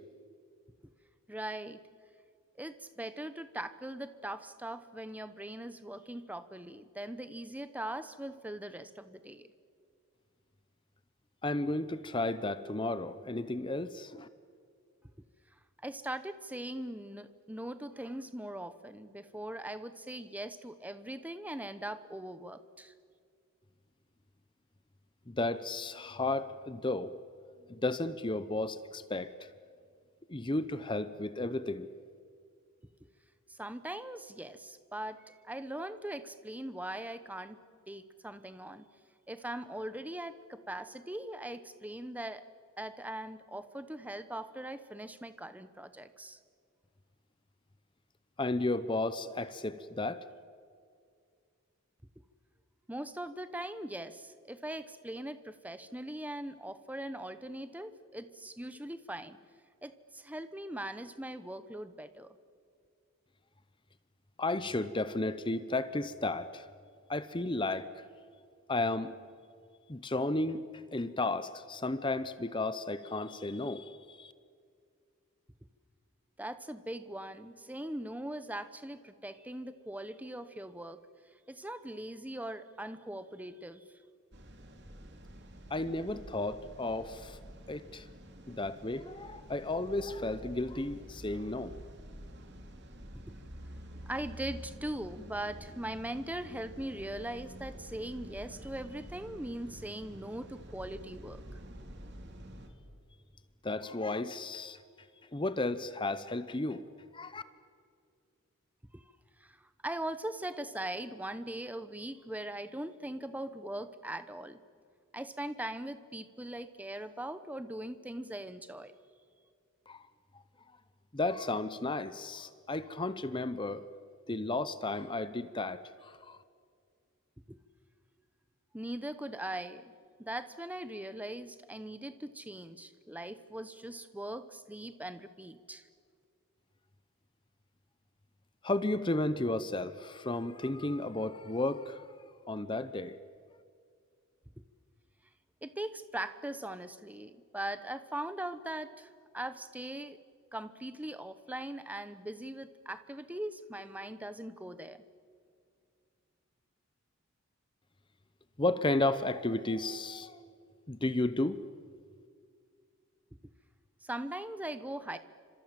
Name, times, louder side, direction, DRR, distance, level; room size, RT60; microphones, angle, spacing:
voice 1, 1.3-1.8 2.6-9.5 15.8-22.9 33.5-37.6 37.9-38.9 39.3-42.5 42.8-46.4 52.9-59.4 59.8-62.4 76.4-84.0 94.0-101.6 108.9-109.0 109.4-114.6 115.1-118.9 127.5-127.6 128.7-129.9 130.2-135.9 145.6-150.2 150.5-155.0 164.0-165.2, right 1 dB, 5° right, 11 dB, 0.9 m, -41 dB
voice 2, 11.4-14.3 25.3-27.1 27.7-29.5 30.3-31.9 48.4-50.3 64.4-66.7 67.1-68.1 68.7-69.1 69.9-74.3 85.7-87.4 87.7-88.1 88.5-91.7 103.6-104.8 105.3-106.8 107.1-107.4 119.9-120.0 121.1-123.8 124.3-126.4 138.6-142.1 142.5-143.2 158.6-160.4 160.9-161.6, left 2 dB, 20° left, 13 dB, 0.7 m, -33 dB
sound 1, 84.3-102.7, equal, 50° right, 3.0 m, -49 dB
29.5 x 26.5 x 7.6 m, 2.2 s
head